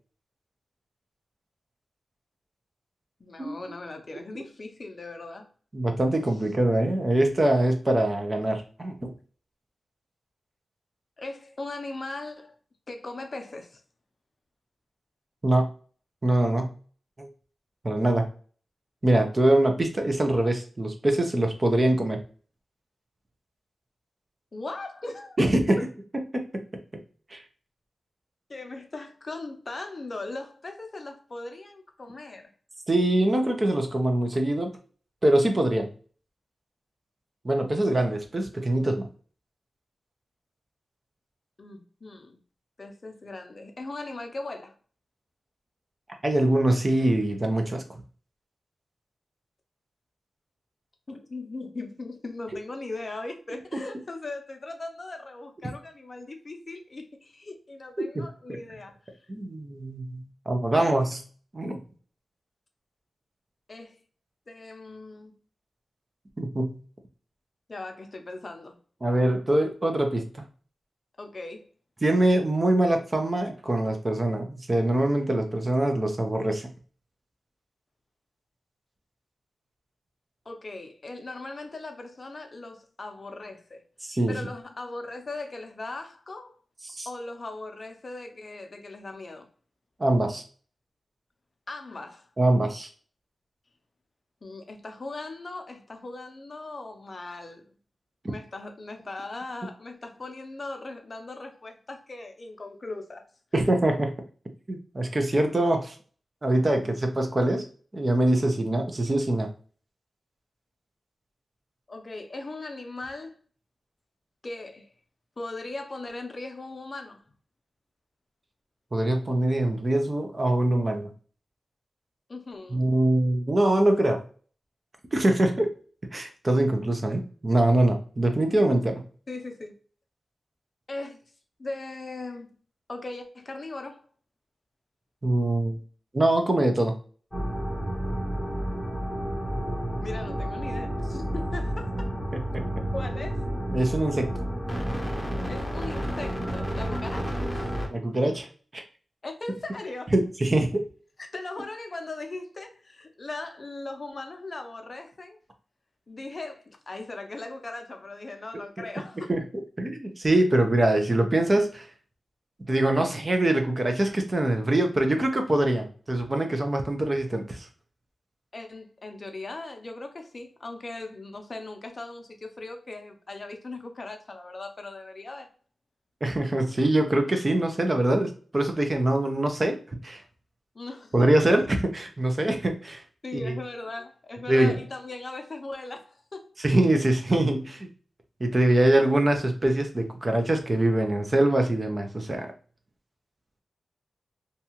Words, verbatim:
No, no me la tienes difícil, de verdad. Bastante complicada, ¿eh? Esta es para ganar. Es un animal que come peces. No, no, no, no. Para nada. Mira, te voy a dar una pista, es al revés. Los peces se los podrían comer. ¿What? ¿Qué me estás contando? Los peces se los podrían comer. Sí, no creo que se los coman muy seguido, pero sí podrían. Bueno, peces grandes, peces pequeñitos no. Ujú, peces grandes. Es un animal que vuela. Hay algunos sí dan mucho asco. No tengo ni idea, ¿viste? O sea, estoy tratando de rebuscar un animal difícil y, y no tengo ni idea. Vamos, vamos. Este. Ya va, que estoy pensando. A ver, te doy otra pista. Ok. Tiene muy mala fama con las personas. O sea, normalmente las personas los aborrecen. Ok, el- normalmente la persona los aborrece, Sí, pero los aborrece de que les da asco o los aborrece de que, de que les da miedo. ambas, Ambas. ambas. Mm, Estás jugando, estás jugando mal. Me estás, me estás, me estás poniendo, re- dando respuestas que inconclusas. Es que es cierto, ahorita que sepas cuál es, ya me dices si no, si sí o si no. Ok, es un animal que podría poner en riesgo a un humano. Podría poner en riesgo a un humano. Ujú. Mm, no, no creo. Todo inconcluso, ¿eh? No, no, no. Definitivamente no. Sí, sí, sí. Este. Ok, es carnívoro. Mm, no, come de todo. Mira, no tengo ni idea. ¿Cuál es? Es un insecto. Es un insecto. ¿La cucaracha? La cucaracha. ¿En serio? Sí. Te lo juro que cuando dijiste la- los humanos la aborrecen, dije, ay, ¿será que es la cucaracha? Pero dije, no, no creo. Sí, pero mira, si lo piensas, te digo, no sé, de las cucarachas que están en el frío, pero yo creo que podrían. Se supone que son bastante resistentes. En, en teoría, yo creo que sí, aunque no sé, nunca he estado en un sitio frío que haya visto una cucaracha, la verdad, pero debería haber. Sí, yo creo que sí, no sé, la verdad. es- Por eso te dije, no, no sé. Podría ser, no sé. Sí, es Y verdad, es te verdad. digo, Y también a veces vuela. sí, sí, sí. Y te digo, ya hay algunas especies de cucarachas que viven en selvas y demás, o sea,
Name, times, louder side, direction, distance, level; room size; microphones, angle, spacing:
voice 1, 3.2-5.5 11.2-12.6 12.9-13.8 24.5-25.4 25.8-25.9 28.5-32.5 41.6-42.4 42.8-44.7 51.1-59.0 60.7-61.0 63.7-64.0 64.5-65.4 67.7-68.8 71.2-71.7 80.5-83.8 84.3-86.6 87.1-89.5 91.7-92.3 94.4-97.7 98.3-103.2 111.9-113.3 114.4-114.9 115.4-117.2 122.3-122.8 129.3-129.7 130.9-131.2 131.6-132.6 132.9-134.0 140.0-142.1 142.9-143.5 145.5-147.8 149.2-150.1 151.2-155.4 156.1-159.3 168.5-175.5 180.7-181.3 181.6-181.7 183.2-186.5, left 2 dB, 45° left, 0.6 m, -39 dB
voice 2, 5.7-9.1 15.4-15.7 16.2-16.8 17.2-17.3 17.8-18.3 19.0-22.2 25.4-25.8 26.3-26.4 27.3-27.4 32.9-34.7 35.2-35.9 37.4-39.1 46.2-47.8 58.1-58.2 59.3-61.2 61.5-61.8 66.4-66.8 69.0-70.5 72.0-76.7 84.0-84.4 86.9-87.1 90.0-90.4 92.4-92.9 103.5-104.1 104.7-105.9 106.4-107.7 107.9-109.5 118.9-121.1 122.7-124.2 125.1-125.7 126.1-129.0 135.2-135.8 136.1-136.9 142.5-142.6 143.7-144.4 147.9-148.5 148.7-148.8 150.1-150.9 158.8-158.9 159.3-159.4 159.8-161.9 162.7-167.7 176.2-179.8 180.0-180.2 181.1-183.0 183.3-183.6 184.5-184.8 186.6-187.9 188.4-192.5, right 1 dB, 30° right, 0.6 m, -23 dB
sound 1, 137.3-147.9, equal, ahead, 0.9 m, -30 dB
2.6 x 2.3 x 2.8 m
wide cardioid pair, 75°, 0 cm